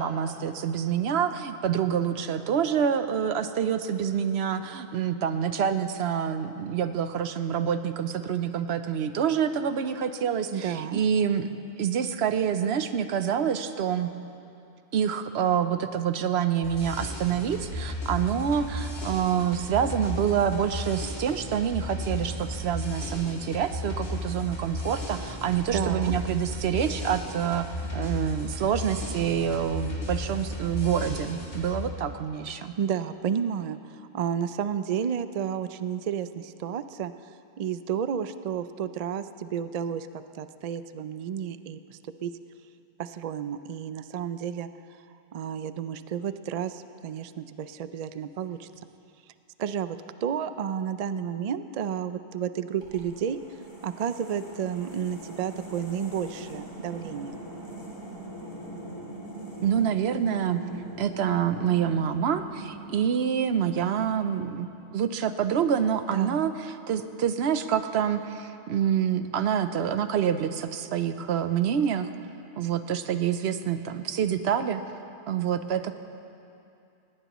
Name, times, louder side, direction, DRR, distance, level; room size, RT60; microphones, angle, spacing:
voice 1, 0.0-11.5 11.8-14.1 14.9-32.7 59.6-60.6 61.0-72.1 72.6-74.8 75.3-75.9, right 8 dB, 75° right, 10 dB, 0.9 m, -27 dB
voice 2, 10.5-11.0 25.7-26.1 32.8-40.1 40.4-42.3 43.0-44.7 45.3-48.7 49.6-53.4 53.8-57.4 66.1-66.5, right 8 dB, 60° right, 12 dB, 0.4 m, -31 dB
sound 1, 16.6-31.8, equal, 80° left, 3.3 m, -34 dB
sound 2, 52.8-63.9, right 1 dB, 60° left, 2.7 m, -42 dB
19.0 x 17.5 x 3.0 m, 2.7 s
omnidirectional pair, 1.1 m